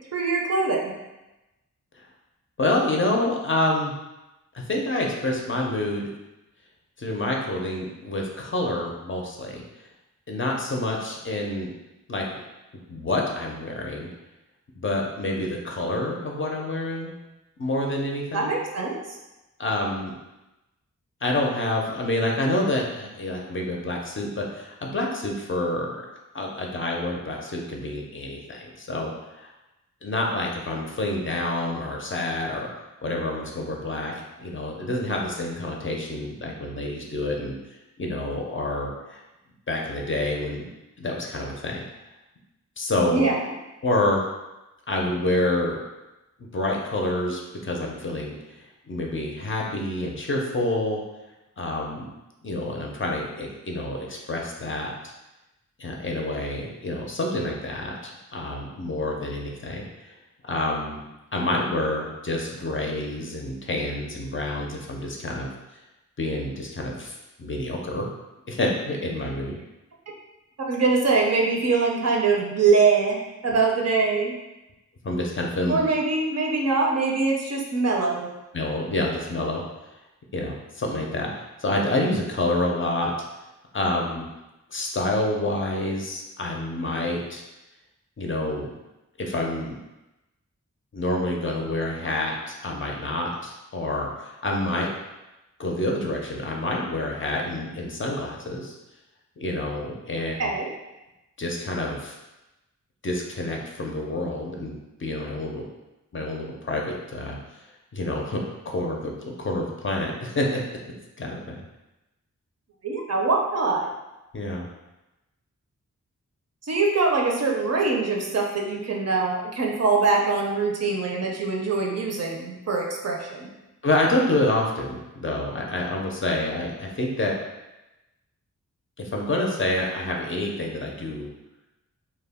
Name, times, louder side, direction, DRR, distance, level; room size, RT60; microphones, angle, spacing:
voice 1, 0.1-0.9 18.3-19.2 43.1-43.4 70.6-74.3 75.7-78.3 100.4-100.7 112.8-113.9 116.6-123.5, right 4 dB, 55° right, -1 dB, 0.5 m, -23 dB
voice 2, 2.6-3.9 4.5-6.1 7.0-9.6 10.3-11.7 12.1-12.4 12.9-14.1 14.8-17.1 17.6-18.5 19.6-20.1 21.2-26.1 26.3-29.5 30.0-32.7 33.0-37.6 38.0-39.2 39.7-40.7 41.0-41.8 42.8-43.3 43.8-44.2 44.9-45.8 46.5-48.4 48.9-51.0 51.6-52.0 52.4-54.9 55.8-59.9 60.5-61.0 61.3-65.5 66.2-68.1 68.5-69.6 75.0-75.8 78.5-79.6 80.3-83.1 83.7-84.3 84.7-87.4 88.2-88.7 89.2-89.8 90.9-94.9 95.6-98.7 99.4-100.5 101.4-102.2 103.0-105.7 106.1-107.4 107.9-110.6 111.2-111.6 114.3-114.7 123.8-127.4 129.0-131.3, left 1 dB, 40° left, 0 dB, 0.5 m, -27 dB
2.2 x 2.1 x 3.4 m, 0.99 s
wide cardioid pair, 70°, 32 cm